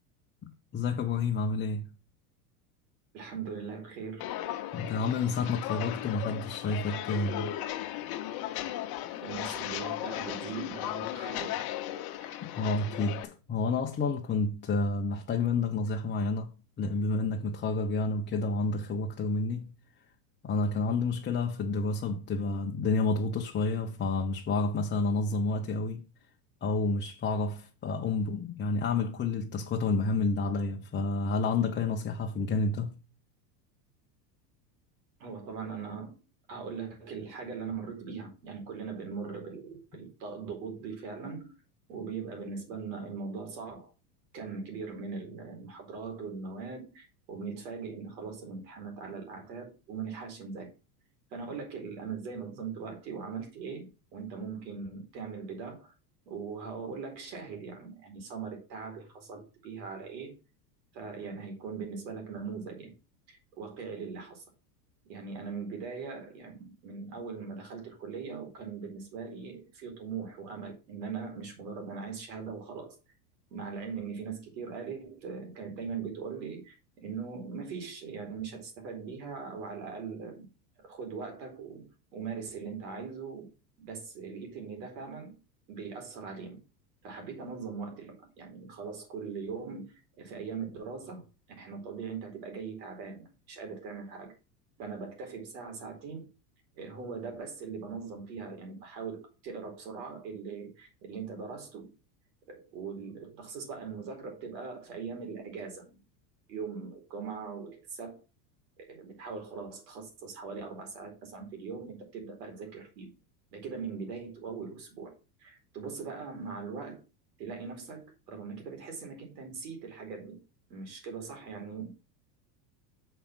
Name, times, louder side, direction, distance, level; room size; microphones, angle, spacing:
voice 1, 0.4-1.9 4.7-7.6 12.4-19.7 20.4-26.1 26.6-33.0, left 3 dB, 20° left, 0.9 m, -30 dB
voice 2, 3.1-4.3 8.6-8.8 9.1-11.7 12.2-12.4 35.2-36.1 36.5-41.5 41.9-43.9 44.3-50.7 51.3-55.9 56.3-60.3 60.9-62.9 63.3-64.4 65.0-72.9 73.5-80.5 80.8-81.9 82.1-83.5 83.8-85.4 85.7-86.6 87.0-91.3 91.6-94.3 94.8-96.3 96.8-101.9 102.5-106.0 106.5-108.2 108.8-113.1 113.5-115.1 115.4-117.0 117.4-120.4 120.7-121.9, right 5 dB, 80° right, 4.3 m, -40 dB
Walk footsteps, 4.2-13.2, left 13 dB, 45° left, 1.0 m, -36 dB
6.7 x 5.0 x 6.0 m
supercardioid pair, 110°, 50 cm